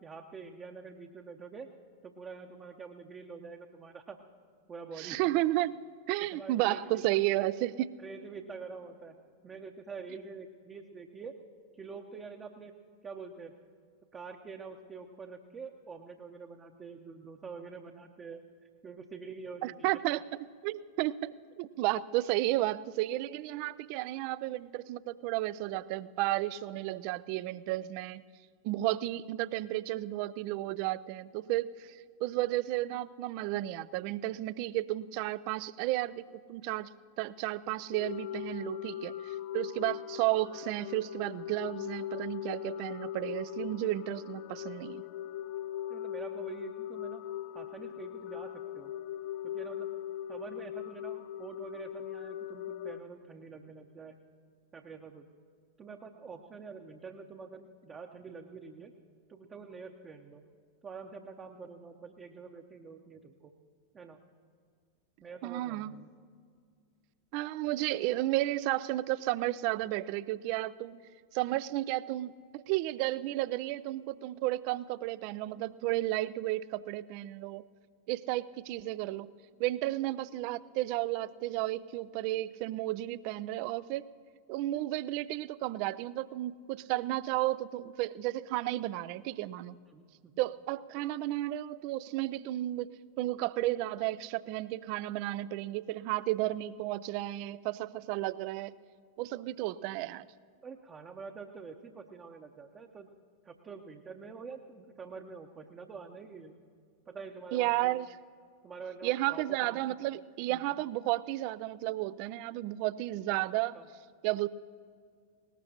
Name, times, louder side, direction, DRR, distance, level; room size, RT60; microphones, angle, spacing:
voice 1, 0.0-1.7 2.0-4.2 4.7-5.2 6.2-6.8 7.1-7.2 8.0-9.2 9.4-11.4 11.7-12.7 13.0-13.5 14.1-18.4 18.8-20.0 45.9-47.2 47.5-48.9 49.4-49.9 50.3-54.2 54.7-55.3 55.8-58.9 59.3-60.4 60.8-63.5 63.9-64.2 65.2-66.1 89.9-90.3 100.6-103.1 103.4-106.6 107.1-108.0 108.6-109.8 110.5-110.6 113.7-113.9, right 5 dB, 20° right, 3 dB, 0.8 m, -46 dB
voice 2, 5.0-5.8 6.1-7.9 19.6-20.2 20.6-28.2 28.6-36.2 36.5-36.9 37.2-45.0 65.4-65.9 67.3-77.6 78.1-79.3 79.6-84.0 84.5-89.8 90.4-92.9 93.2-98.7 99.2-100.3 107.5-108.1 109.0-113.8 114.2-114.5, right 16 dB, 45° right, 19 dB, 0.4 m, -33 dB
sound 1, 37.9-53.0, left 11 dB, 45° left, 0.7 m, -40 dB
20.5 x 19.0 x 2.9 m, 2.1 s
figure-of-eight pair, 90°, 0 cm